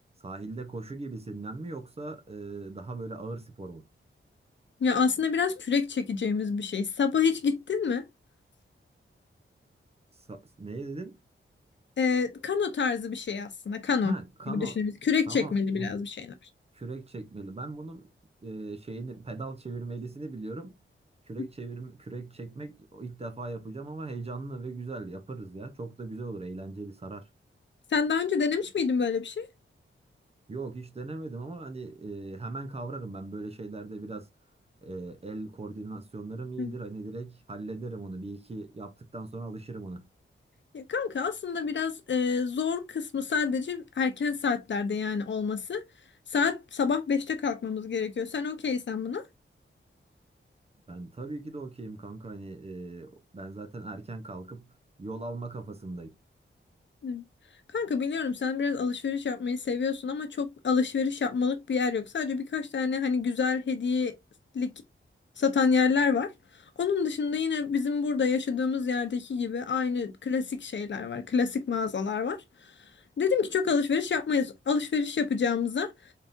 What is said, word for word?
Sahilde koşu gibisinden mi yoksa e, daha böyle ağır spor mu? Ya aslında biraz kürek çekeceğimiz bir şey. Sabah hiç gittin mi? Sa- ne dedin? Ee, kano tarzı bir şey aslında. Kano Ha, gibi kano. düşünebiliriz. Kürek Tamam. çekmeli biraz bir şeyler. Kürek çekmeli. Ben bunun e, şeyini pedal çevirmelisini biliyorum. Kürek çevir kürek çekmek ilk defa yapacağım ama heyecanlı ve güzel yaparız ya. Çok da güzel olur, eğlenceli, sarar. Sen daha önce denemiş miydin böyle bir şey? Yok, hiç denemedim ama hani e, hemen kavrarım ben böyle şeylerde biraz e, el koordinasyonlarım Hı. iyidir. Hani direkt hallederim onu. Bir iki yaptıktan sonra alışırım ona. Ya kanka aslında biraz e, zor kısmı sadece erken saatlerde yani olması. Saat sabah beşte kalkmamız gerekiyor. Sen okeysen buna. Ben tabii ki de okeyim kanka. Hani e, ben zaten erken kalkıp yol alma kafasındayım. Hı. Kanka biliyorum sen biraz alışveriş yapmayı seviyorsun ama çok alışveriş yapmalık bir yer yok. Sadece birkaç tane hani güzel hediyelik satan yerler var. Onun dışında yine bizim burada yaşadığımız yerdeki gibi aynı klasik şeyler var. Klasik mağazalar var. Dedim ki çok alışveriş yapmayız. Alışveriş yapacağımıza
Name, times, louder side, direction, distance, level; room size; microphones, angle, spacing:
voice 1, 0.2-3.8 10.2-11.2 14.0-14.8 15.3-16.0 16.7-18.1 18.4-20.7 21.3-27.3 30.5-34.3 34.8-40.1 50.9-54.7 55.0-56.1, right 3 dB, 30° right, 0.7 m, -39 dB
voice 2, 4.8-8.0 12.0-14.1 14.5-16.3 27.9-29.5 36.6-36.8 40.7-45.8 46.3-49.2 57.0-57.2 57.7-64.1 64.5-64.7 65.4-66.3 66.8-72.4 73.2-75.9, left 5 dB, 60° left, 0.8 m, -28 dB
4.1 x 3.5 x 2.5 m
wide cardioid pair, 175°, 21 cm